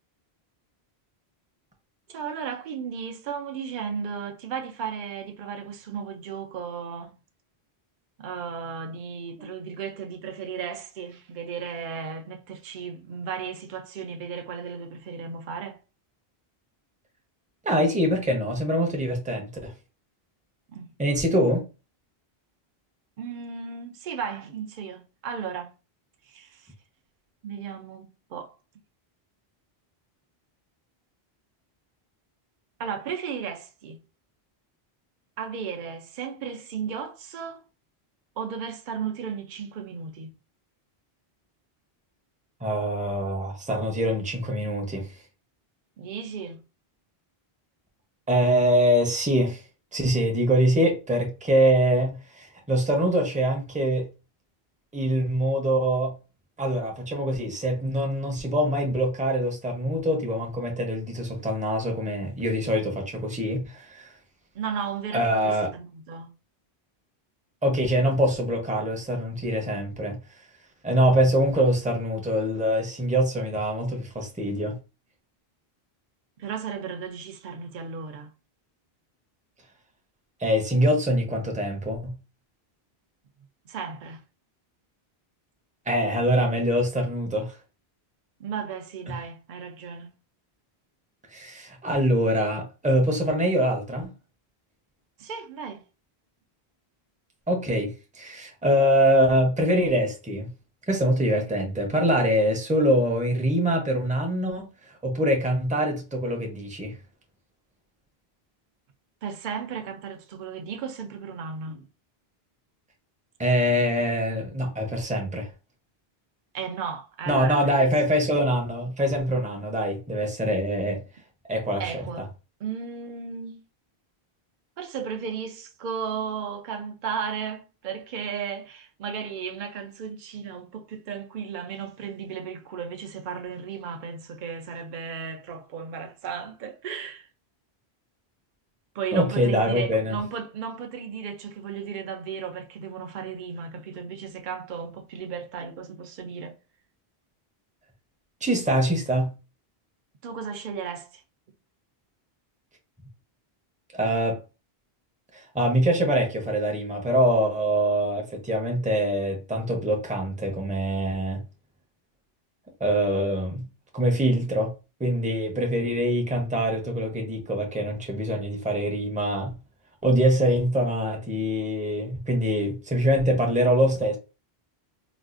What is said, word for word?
Ciao, allora, quindi stavamo dicendo, ti va di fare, di provare questo nuovo gioco, eh, di, tra virgolette, di preferiresti? Vedere, metterci in varie situazioni e vedere quale delle due preferiremmo fare? Dai, sì, perché no? Sembra molto divertente. Inizi tu? Mm, sì, vai, inizio io. Allora, vediamo un po'. Allora, preferiresti avere sempre il singhiozzo o dover starnutire ogni cinque minuti? Uh, starnutire ogni cinque minuti. Dici? Eh, sì, sì, sì, dico di sì perché lo starnuto c'è anche il modo... Allora, facciamo così, se non, non si può mai bloccare lo starnuto, tipo manco mettere il dito sotto al naso, come io di solito faccio così. No, no, un vero e proprio Eh, starnuto. ok, cioè non posso bloccarlo e starnutire sempre. Eh, no, penso comunque lo starnuto, il, il singhiozzo mi dà molto più fastidio. Però sarebbero dodici starnuti all'ora. E il singhiozzo ogni quanto tempo? Sempre. Eh, allora meglio lo starnuto. Vabbè, sì, dai, hai ragione. Allora, eh, posso farne io l'altra? Sì, vai. Ok. Eh, preferiresti, questo è molto divertente, parlare solo in rima per un anno oppure cantare tutto quello che dici? Per sempre cantare tutto quello che dico, sempre per un anno. Eh, no, è per sempre. Eh no, No, allora no, dai, fai, fai solo un preferisco anno, fai sempre un anno, dai, deve essere eh, equa la equo. scelta. Mm, forse preferisco cantare perché magari una canzoncina un po' più tranquilla, meno prendibile per il culo, invece se parlo in rima penso che sarebbe troppo imbarazzante. Poi non Ok, potrei dai, va dire, non, bene. po- non potrei dire ciò che voglio dire davvero perché devono fare rima, capito? Invece se canto ho un po' più libertà di cosa posso dire. Ci sta, ci sta. Tu cosa sceglieresti? Eh, ah, mi piace parecchio fare la rima, però eh, effettivamente è tanto bloccante come, eh, come filtro. Quindi preferirei cantare tutto quello che dico perché non c'è bisogno di fare rima o di essere intonati. Quindi semplicemente parlerò lo stesso.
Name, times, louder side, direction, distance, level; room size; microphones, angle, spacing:
voice 1, 2.1-7.2 8.2-15.8 20.7-20.9 23.2-25.7 26.3-26.7 27.4-28.5 32.8-34.0 35.4-37.6 38.4-40.3 46.0-46.6 64.5-66.3 76.4-78.3 83.7-84.2 88.4-90.1 95.2-95.8 109.2-111.9 116.5-117.9 121.8-122.3 122.6-123.6 124.8-137.3 138.9-146.6 150.2-151.2, right 6 dB, 55° right, 0.7 m, -35 dB
voice 2, 17.6-19.7 21.0-21.6 42.6-45.1 48.3-49.6 49.9-54.1 54.9-56.1 56.6-64.1 65.1-65.7 67.6-70.2 70.8-74.8 80.4-82.1 85.9-87.6 89.1-89.2 91.3-94.1 97.5-100.5 100.9-104.7 105.0-106.9 113.4-115.5 117.3-121.0 121.5-122.1 139.1-140.1 148.4-149.3 153.9-154.4 155.3-161.4 162.8-163.7 163.9-164.7 165.0-169.6 170.0-174.2, equal, 10° right, 0.6 m, -24 dB
4.1 x 2.3 x 2.4 m
omnidirectional pair, 1.0 m